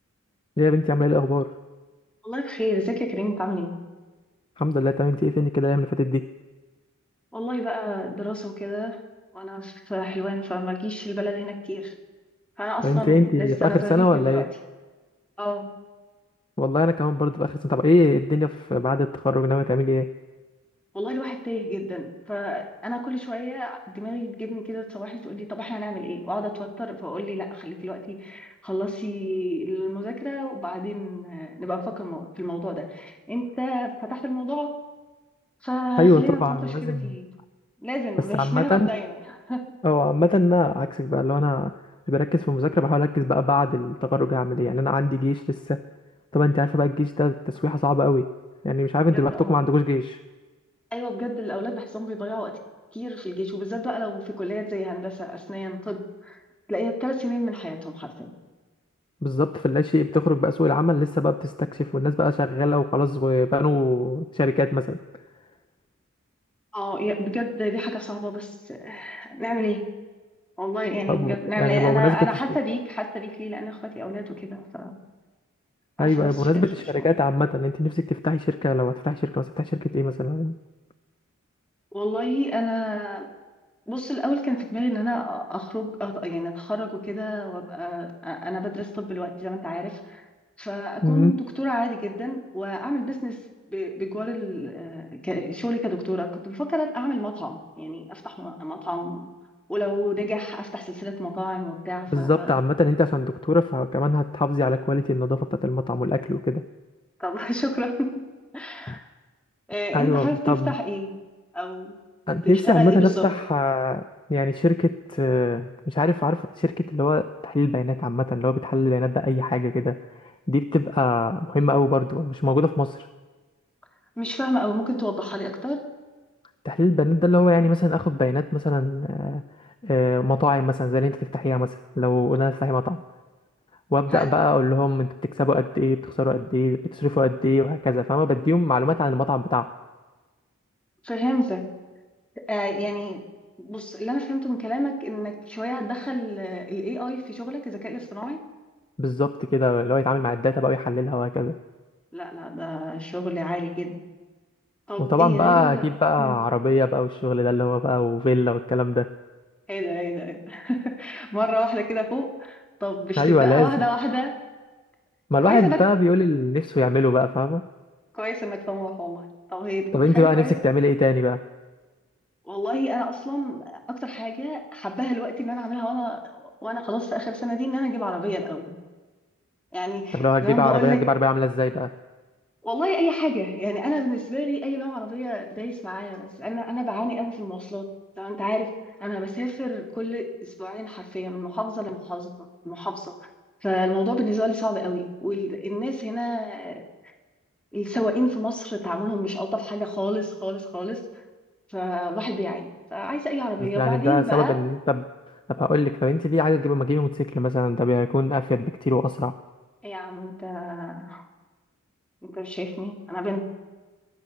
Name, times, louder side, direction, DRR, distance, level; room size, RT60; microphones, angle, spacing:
voice 1, 0.6-1.5 4.6-6.2 12.8-14.4 16.6-20.1 36.0-37.2 38.3-38.9 39.8-41.7 42.1-45.8 46.3-48.3 48.6-50.2 59.2-65.0 71.1-72.2 76.0-80.5 91.0-91.4 102.1-106.6 108.9-109.0 109.9-110.7 112.3-114.0 114.3-120.0 120.5-123.1 126.6-133.0 133.9-139.7 149.0-151.5 155.0-159.1 163.2-163.7 165.3-167.6 169.9-171.4 180.1-181.9 203.6-205.0 205.5-209.3, left 2 dB, 25° left, 10 dB, 0.6 m, -22 dB
voice 2, 2.2-3.7 7.3-9.0 9.3-11.9 12.6-14.5 15.4-15.7 20.9-34.7 35.6-37.3 37.8-39.1 39.5-39.7 49.1-49.6 50.9-52.6 52.9-56.4 56.7-58.3 66.7-69.9 70.6-75.0 76.0-77.1 81.9-83.3 83.9-90.2 90.6-93.4 93.6-99.3 99.7-102.5 107.2-108.2 108.5-109.0 109.7-111.2 111.5-111.9 112.4-113.3 124.2-125.8 134.1-134.3 141.0-141.7 142.5-143.2 143.6-148.4 152.1-154.0 154.9-155.8 156.2-156.4 159.7-164.4 165.4-165.8 168.1-170.5 172.4-178.7 179.7-181.0 182.6-187.8 188.2-188.7 189.0-190.3 190.6-193.1 193.6-196.8 197.7-201.0 201.7-204.6 209.8-211.2 212.2-213.4, equal, 5° left, 2 dB, 2.6 m, -29 dB
23.5 x 22.0 x 6.6 m, 1.3 s
head